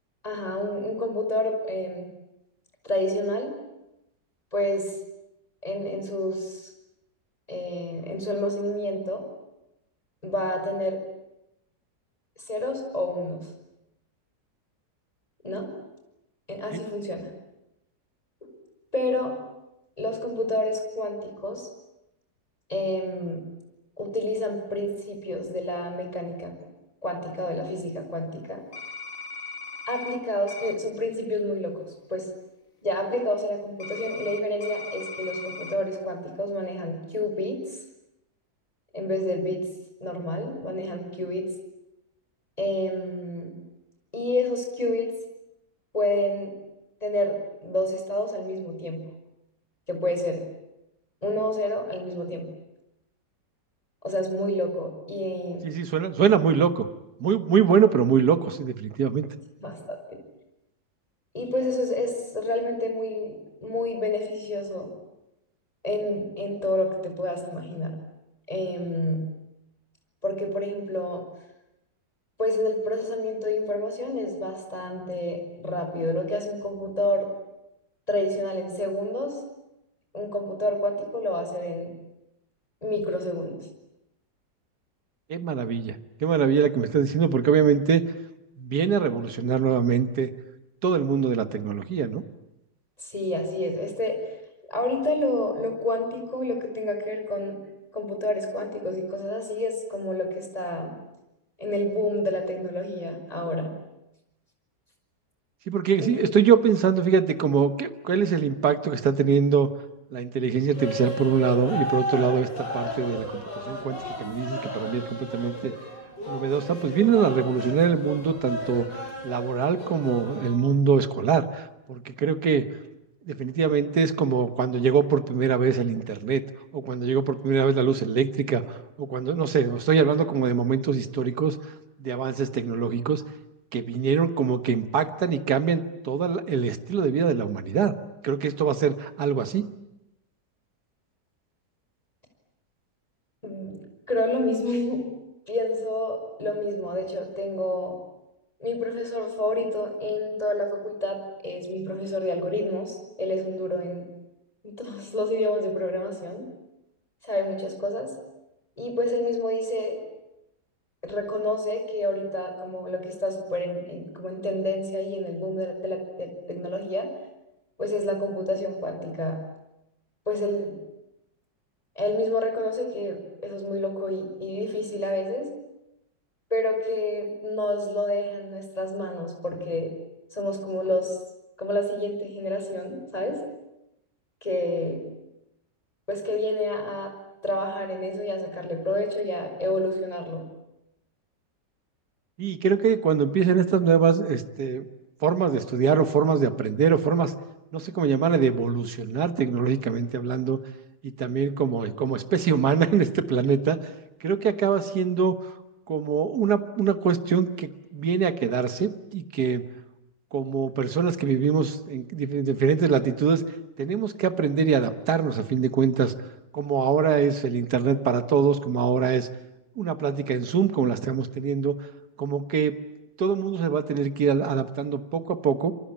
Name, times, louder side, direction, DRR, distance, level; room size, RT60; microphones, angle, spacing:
voice 1, 0.2-2.1 2.9-3.5 4.5-4.9 5.6-6.7 7.5-9.2 10.2-11.0 12.5-13.5 15.4-15.7 16.5-17.3 18.4-18.5 18.9-19.3 20.0-21.7 22.7-23.4 24.0-26.5 27.0-28.6 29.9-32.3 32.8-37.6 38.9-39.7 40.0-41.5 42.6-43.5 44.1-45.1 45.9-46.5 47.0-47.4 47.6-49.1 49.9-50.4 51.2-52.5 54.0-55.7 59.6-60.2 61.3-64.9 65.8-68.0 68.5-69.3 70.2-71.2 72.4-77.3 78.1-79.4 80.1-81.9 82.8-83.6 93.0-94.2 94.7-97.6 97.9-101.0 101.6-103.7 106.0-106.2 143.4-143.8 144.1-145.0 145.5-148.0 148.6-151.2 151.4-154.0 154.6-156.4 157.2-158.1 158.8-160.0 161.0-167.1 167.8-169.4 170.3-170.8 172.0-175.5 176.5-179.9 180.3-181.2 181.6-183.4 184.4-185.1 186.1-187.1 187.4-190.4, left 1 dB, 20° left, 4 dB, 6.0 m, -28 dB
sound 1, 28.7-30.2 30.5-30.7 33.8-35.8, left 4 dB, 50° left, 2.5 m, -38 dB
voice 2, 55.6-56.9 57.2-59.3 85.3-88.0 88.6-90.3 90.8-92.2 105.7-109.7 110.1-115.7 116.3-118.9 119.2-122.7 123.3-126.4 126.7-131.6 132.0-133.2 133.7-137.9 138.2-139.7 192.4-194.9 195.2-197.3 197.7-200.6 201.0-203.8 204.2-205.4 205.9-209.6 210.3-213.4 213.8-216.1 216.5-219.3 219.8-221.8 222.2-222.8 223.2-225.7, right 6 dB, 65° right, 10 dB, 1.9 m, -23 dB
sound 2, 110.7-120.6, left 1 dB, 85° left, 6.0 m, -34 dB
27.0 x 24.5 x 8.8 m, 0.89 s
omnidirectional pair, 1.9 m